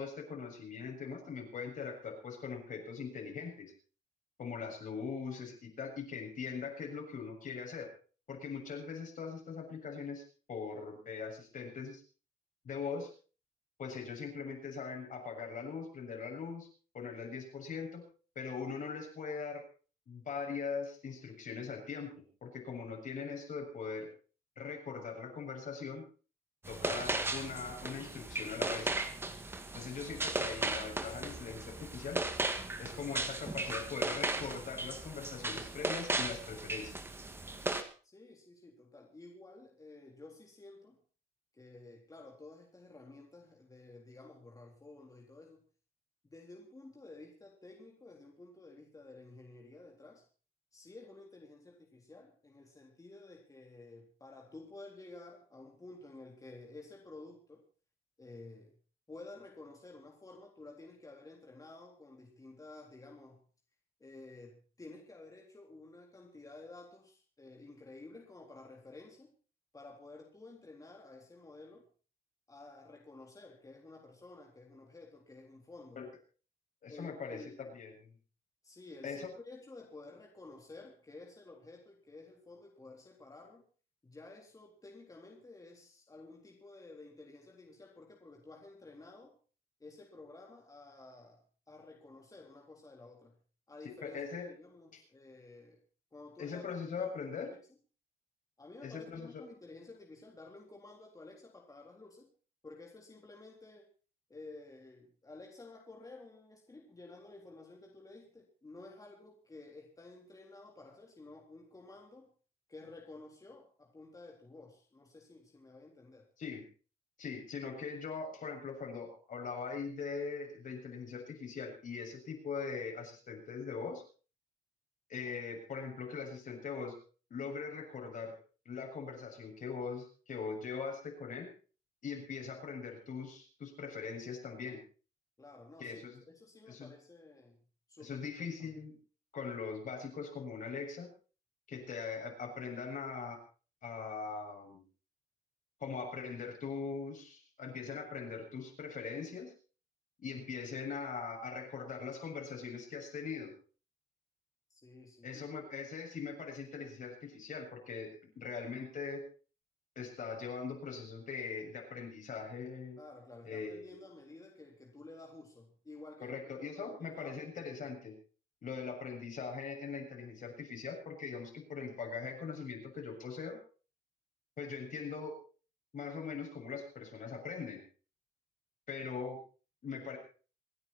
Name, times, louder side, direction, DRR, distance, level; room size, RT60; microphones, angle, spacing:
voice 1, 0.0-3.7 4.4-7.9 8.3-12.0 12.6-13.1 13.8-16.7 16.9-18.0 18.4-19.6 20.1-24.1 24.6-26.0 26.7-28.9 29.7-32.2 32.8-37.0 76.0-76.1 76.8-77.4 77.7-78.1 79.0-79.3 94.0-94.5 96.4-97.5 98.8-99.4 116.4-116.7 117.2-124.0 125.1-127.0 127.3-128.4 128.7-131.5 132.0-134.8 135.8-136.2 136.7-136.9 138.0-139.0 139.3-141.1 141.7-143.4 143.8-144.8 145.8-149.5 150.2-153.5 155.2-159.2 160.0-163.0 163.5-164.0 166.2-168.1 168.6-173.6 174.6-175.4 175.9-177.8 178.9-179.4 179.8-180.2, left 5 dB, 60° left, 2 dB, 7.1 m, -41 dB
sound 1, 26.6-37.8, right 2 dB, 15° right, 2.2 m, -36 dB
voice 2, 38.0-41.0 41.5-45.6 46.2-50.2 50.7-57.6 58.2-58.7 59.1-63.4 64.0-69.3 69.7-71.9 72.5-76.0 76.9-77.6 78.6-83.7 84.0-89.3 89.8-93.4 93.7-95.8 96.1-96.6 97.0-97.6 98.6-102.3 102.6-103.9 104.3-112.3 112.7-116.3 135.4-137.6 137.9-138.7 154.7-155.7 163.0-167.7, left 2 dB, 20° left, 0 dB, 3.8 m, -53 dB
27.5 x 9.6 x 4.4 m, 0.38 s
cardioid pair, 105°, 15 cm